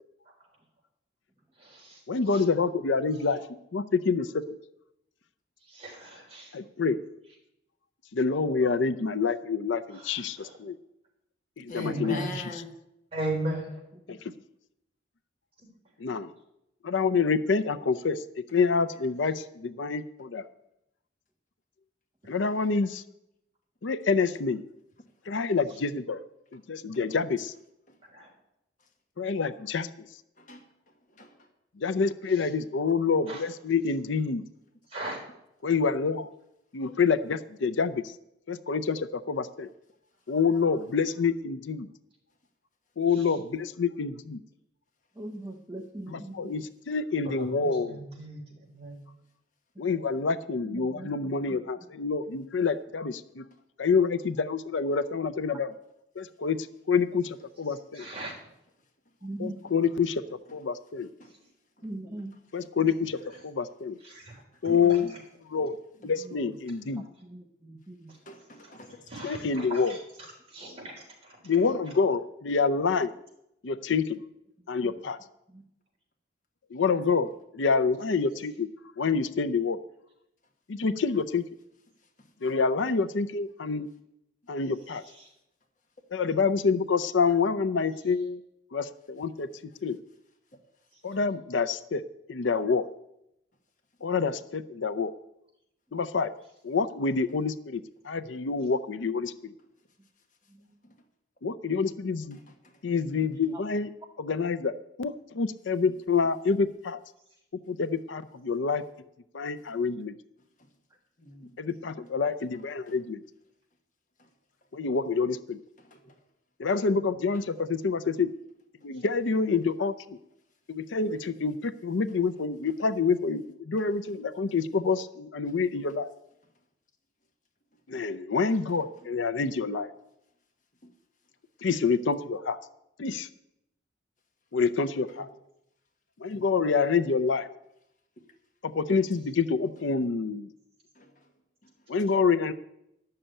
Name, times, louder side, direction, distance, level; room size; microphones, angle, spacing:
voice 1, 1.5-2.4 5.6-6.6 9.9-10.6 11.8-12.4 13.1-13.8 15.6-15.7 25.7-25.8 28.0-28.3 32.3-32.5 33.3-33.4 34.9-35.2 43.1-43.4 47.2-49.0 57.9-58.3 61.3-61.5 64.0-65.2 68.1-68.2 68.6-68.7 69.1-71.6 85.0-85.3 118.9-119.1, right 1 dB, 30° right, 3.8 m, -38 dB
voice 2, 2.1-4.4 6.5-7.0 8.1-10.8 11.6-12.2 14.1-14.2 16.0-16.3 16.8-18.2 18.5-20.4 22.3-23.0 23.8-24.6 25.3-26.2 26.5-27.5 29.2-30.1 31.8-34.4 35.6-36.3 36.7-38.1 38.5-39.7 40.3-41.9 43.0-44.4 46.1-48.0 49.8-53.4 53.8-55.7 56.2-56.6 56.9-58.0 59.4-60.2 60.5-61.1 62.5-64.0 64.6-65.1 65.5-65.8 66.0-67.0 69.2-70.0 71.4-73.1 73.6-74.2 74.7-75.2 76.7-78.7 79.0-79.8 80.7-81.4 82.4-83.9 84.5-85.0 86.1-88.4 88.7-89.5 89.8-90.0 91.0-92.0 92.3-92.9 94.0-95.1 95.9-96.3 96.6-99.5 101.4-102.4 102.8-103.9 104.2-104.7 105.0-107.0 107.7-108.8 109.3-110.2 111.6-113.2 114.7-115.6 116.6-118.3 118.8-120.2 120.7-126.1 127.9-129.9 131.6-132.6 133.0-133.3 134.5-135.3 136.2-137.5 138.6-140.5 141.9-142.5, left 5 dB, 80° left, 0.6 m, -27 dB
voice 3, 11.7-12.7 27.1-27.2 27.9-28.0 28.8-28.9 30.4-31.5 36.9-37.0 61.2-61.3 61.8-61.9 64.5-64.6 68.2-69.1 82.0-82.3 100.8-101.0 102.3-102.8 103.2-103.3 109.7-109.8 110.6-110.7 111.2-111.5 112.0-112.1 112.5-113.0 114.2-114.3 115.8-116.2 117.3-117.4 118.8-118.9 122.6-122.7 127.9-128.0 128.5-129.1 130.8-130.9 135.2-135.3 136.3-136.4 139.8-139.9 140.9-141.3 141.6-142.0, left 2 dB, 45° left, 1.3 m, -46 dB
voice 4, 45.1-46.5 50.6-51.9 59.2-59.6 61.8-62.3 64.7-65.1 66.0-66.6 66.9-68.1 74.8-75.0 75.5-75.6 100.5-100.8, right 1 dB, 15° right, 1.0 m, -42 dB
11.5 x 6.7 x 8.8 m
head